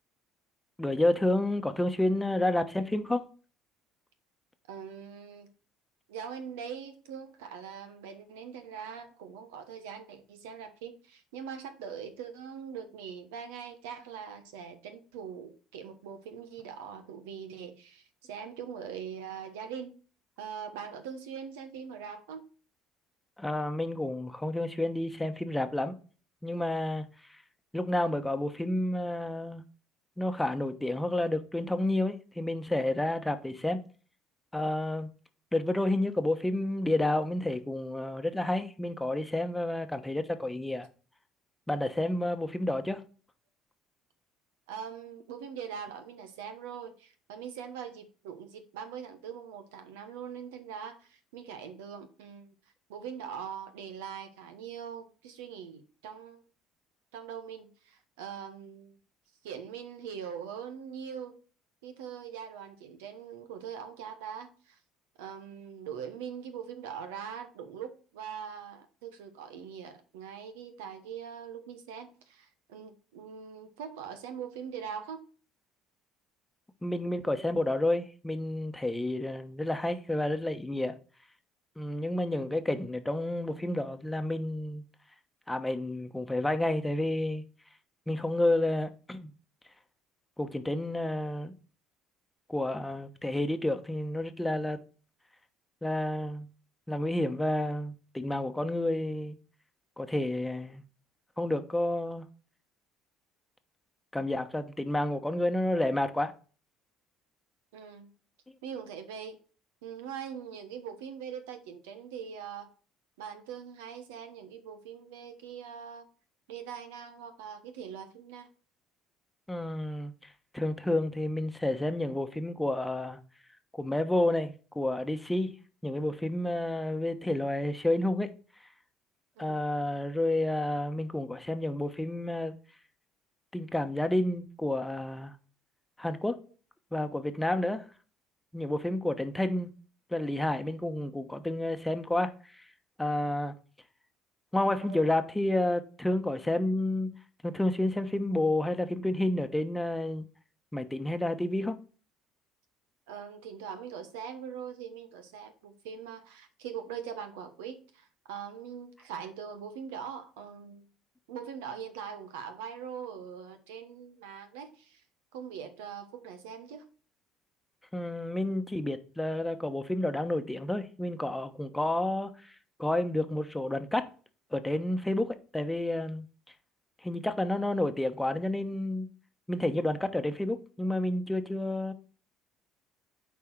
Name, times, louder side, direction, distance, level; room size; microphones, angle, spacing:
voice 1, 0.8-3.2 23.4-25.9 26.4-27.0 27.7-29.6 30.2-33.8 34.5-35.1 35.5-40.9 41.7-43.0 76.8-81.0 81.8-84.8 85.5-87.4 88.1-89.3 90.4-91.5 92.5-94.8 95.8-96.5 96.9-99.4 100.0-100.8 101.4-102.3 104.1-106.3 119.5-123.2 123.7-125.5 125.8-128.3 129.4-132.5 133.5-135.3 136.0-136.4 136.9-137.8 138.5-139.7 140.1-142.3 143.0-143.5 144.5-147.1 147.4-150.2 150.7-151.8 167.9-172.5 172.8-174.1 174.5-176.2 177.0-179.1 179.5-181.9, left 1 dB, 10° left, 1.0 m, -30 dB
voice 2, 4.7-5.5 6.1-19.9 20.4-22.5 44.7-52.5 52.9-56.4 57.1-59.0 59.4-61.4 61.8-64.8 65.2-75.2 107.7-108.1 108.6-109.4 109.8-112.7 113.2-116.1 116.5-118.5 129.4-129.6 144.8-145.0 153.1-160.9 161.3-165.0 165.3-166.9, right 7 dB, 85° right, 1.0 m, -42 dB
8.4 x 4.7 x 4.6 m
hypercardioid pair, 70°, 0 cm